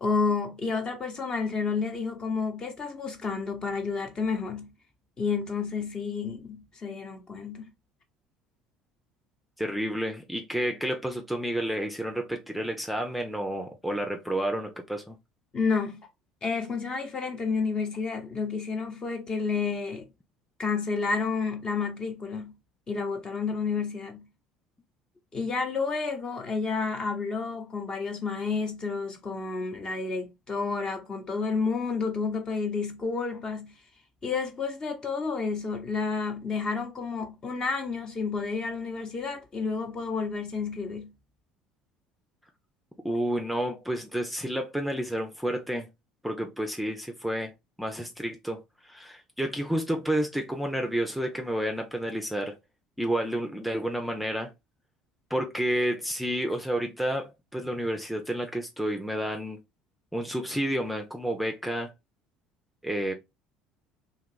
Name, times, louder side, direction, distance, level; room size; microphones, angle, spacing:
voice 1, 0.0-4.7 5.2-7.7 15.5-16.1 16.4-20.1 20.6-22.5 22.9-24.3 25.3-33.7 34.2-41.1, left 4 dB, 35° left, 1.0 m, -30 dB
voice 2, 9.6-15.2 43.0-45.9 46.2-47.5 47.8-52.6 53.0-54.5 55.3-59.6 60.1-61.9 62.8-63.1, right 1 dB, ahead, 0.5 m, -30 dB
2.8 x 2.4 x 3.7 m
hypercardioid pair, 65°, 2 cm